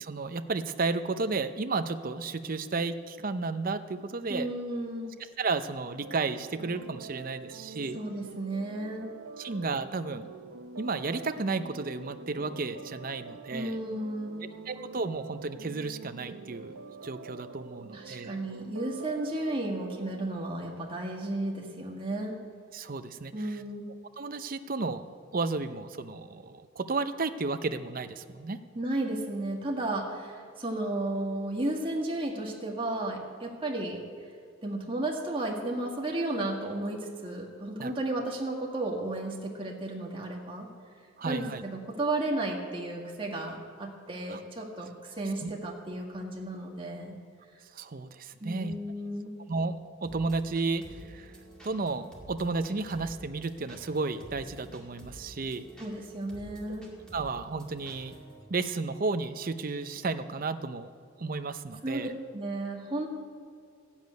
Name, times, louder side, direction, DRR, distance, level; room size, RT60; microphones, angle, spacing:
voice 1, 0.0-4.5 5.4-8.0 9.4-10.3 10.8-13.8 14.7-16.7 17.0-18.3 22.7-23.6 24.2-25.0 25.3-28.6 37.8-38.0 41.2-41.6 44.3-44.4 45.4-45.5 47.7-48.7 49.5-51.3 51.6-55.7 57.1-58.2 58.5-60.9 61.2-62.1, right 3 dB, 40° right, 10 dB, 0.6 m, -33 dB
voice 2, 4.3-5.2 7.9-9.1 9.4-9.5 13.5-14.5 17.9-22.4 23.3-23.9 28.7-34.0 34.6-40.7 41.3-47.2 48.4-49.3 55.8-56.9 61.8-63.1, right 2 dB, 25° right, -1 dB, 1.8 m, -33 dB
sound 1, 6.0-20.3, right 4 dB, 80° right, 0.8 m, -46 dB
sound 2, 50.0-58.4, right 1 dB, 5° left, 2.3 m, -49 dB
13.5 x 7.2 x 9.4 m, 2.4 s
head